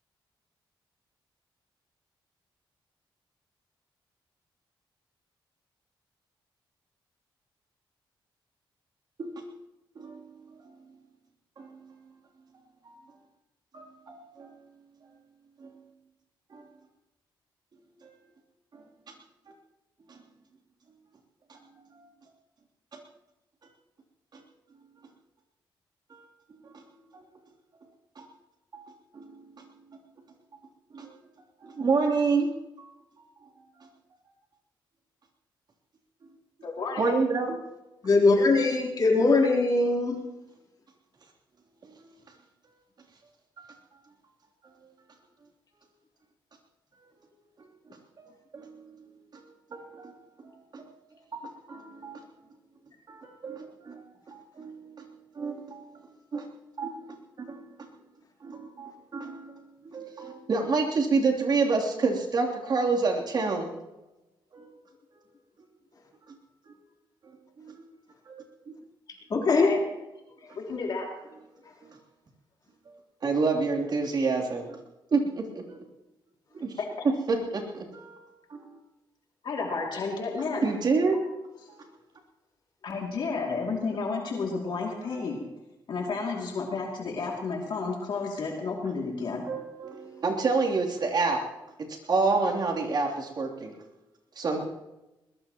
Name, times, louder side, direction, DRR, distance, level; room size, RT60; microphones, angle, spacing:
voice 1, 9.2-9.5 9.9-10.2 11.6-11.8 12.8-13.0 13.7-14.5 15.6-15.7 16.5-16.6 18.0-18.1 20.1-20.2 21.5-21.6 21.9-22.0 22.9-23.0 24.3-24.4 26.1-26.2 26.7-26.8 27.1-27.2 28.1-28.3 28.7-29.6 30.9-31.1 31.6-32.5 33.8-33.9 37.0-37.5 41.8-41.9 43.6-43.7 48.2-48.8 49.3-49.4 49.7-50.9 51.3-52.2 53.1-55.1 55.3-56.1 56.3-56.5 56.8-57.9 58.4-59.5 59.9-63.7 64.5-64.7 66.7-66.8 67.6-67.9 68.3-68.4 71.8-71.9 73.2-74.8 75.1-75.8 76.6-76.7 77.3-78.2 78.5-78.8 80.6-81.3 82.9-83.0 89.5-91.4 91.8-93.7 94.3-94.7, right 4 dB, 55° right, -1 dB, 3.2 m, -29 dB
voice 2, 36.6-37.2 69.5-69.8 70.6-71.0 77.0-77.1 79.4-80.7 82.8-85.4 85.9-89.4, left 4 dB, 65° left, -1 dB, 2.6 m, -31 dB
voice 3, 38.0-40.2 69.3-69.7, left 3 dB, 50° left, -1 dB, 3.7 m, -21 dB
21.5 x 21.0 x 3.0 m, 0.99 s
cardioid pair, 110°, 9 cm